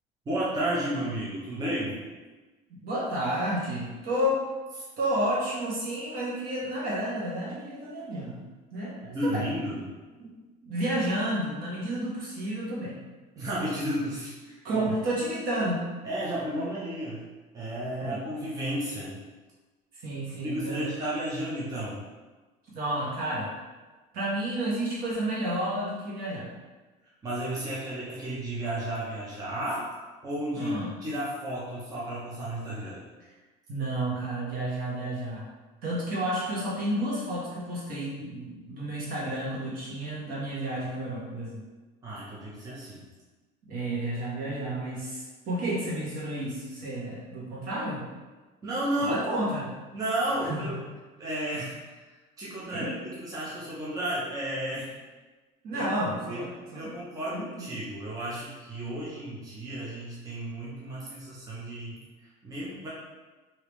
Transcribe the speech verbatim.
Boa tarde, meu amigo. Tudo bem? Boa tarde. Tô, tô ótimo, sim, mas eu queria, na verdade, na verdade, eu queria estar melhor, né? Mas tô bem. Dormindo? Viajando, na medida do possível, tô bem. Na medida do possível. Bom, Como tô te imitando. é, já pegou a mania. É a Sim, convivência. sim, E sim, você deve exato. estar viajando, então. Ó, cara, pra mim não existe coisa melhor do que viajar. Mas aí você é aquele, aquele de viajar, viajar? Ou de Aham. tirar foto só para postar no Instagram? Não, cara, viajar, viajar. Tanto que eu acho que eu só tenho duas fotos que eu postei do meu Instagram quando eu tinha da minha viagem pra Europa, por exemplo. Ah, então tem que ser assim. É, viajar, viajar, mas por que que você mencionou isso? Você é do contrário? Não, Nada não. contra. Não. pelo- é, te contrariando que você acha que eu sou o contrário. É, eu, Não, só, eu, só eu concordo perguntei. contigo. Eu acho que hoje em dia a gente tem muito uma sensação de meio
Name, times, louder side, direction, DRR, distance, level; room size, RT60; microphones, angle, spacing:
voice 1, 0.3-2.0 9.0-9.9 13.4-14.9 16.0-17.2 17.5-19.2 20.4-22.0 27.2-29.9 30.2-33.0 42.0-43.1 48.6-49.2 49.9-50.8 51.2-54.9 55.7-56.5 56.7-62.9, right 1 dB, 20° right, -7 dB, 0.7 m, -33 dB
voice 2, 2.7-4.4 5.0-9.5 10.2-10.3 10.6-13.0 14.6-15.9 18.0-18.2 19.9-20.9 22.7-23.5 24.1-26.5 30.5-30.9 33.7-35.5 35.8-41.6 43.7-48.0 49.0-49.7 50.4-50.7 52.7-52.9 55.6-56.9 57.3-57.7, right 1 dB, 55° right, -6 dB, 1.2 m, -31 dB
3.4 x 2.8 x 3.0 m, 1.3 s
cardioid pair, 155°, 18 cm